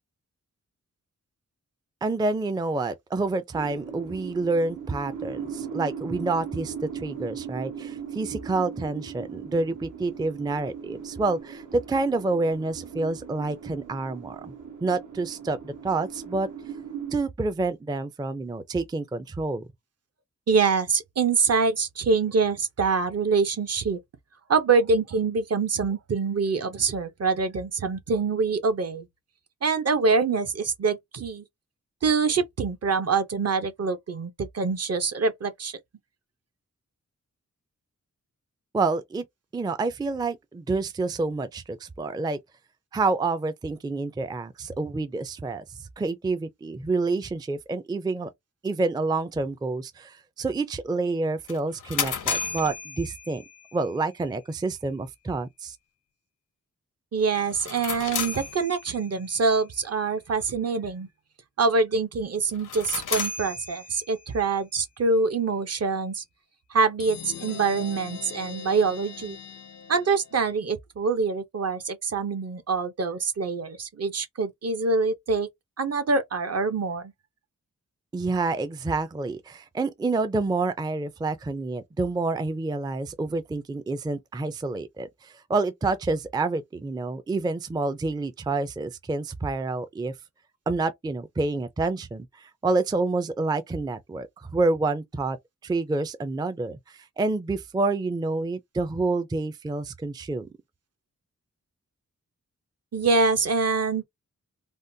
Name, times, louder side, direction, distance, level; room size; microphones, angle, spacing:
voice 1, 2.0-14.5 14.8-16.5 17.1-19.6 38.7-39.2 39.5-42.4 42.9-48.3 48.6-53.4 53.7-55.8 78.1-90.1 90.7-95.4 95.6-100.5, right 3 dB, 15° right, 0.4 m, -28 dB
sound 1, 3.5-17.2, right 7 dB, 80° right, 1.1 m, -39 dB
voice 2, 20.5-24.0 24.5-29.1 29.6-31.4 32.0-35.8 57.1-61.1 61.6-66.2 66.7-69.4 69.9-75.5 75.8-77.1 102.9-104.0, right 4 dB, 55° right, 0.7 m, -25 dB
sound 2, 51.5-53.7 57.5-59.2 62.5-64.3, left 6 dB, 90° left, 0.8 m, -33 dB
sound 3, 67.0-70.6, left 7 dB, 65° left, 0.5 m, -41 dB
3.5 x 2.2 x 2.6 m
wide cardioid pair, 130°, 30 cm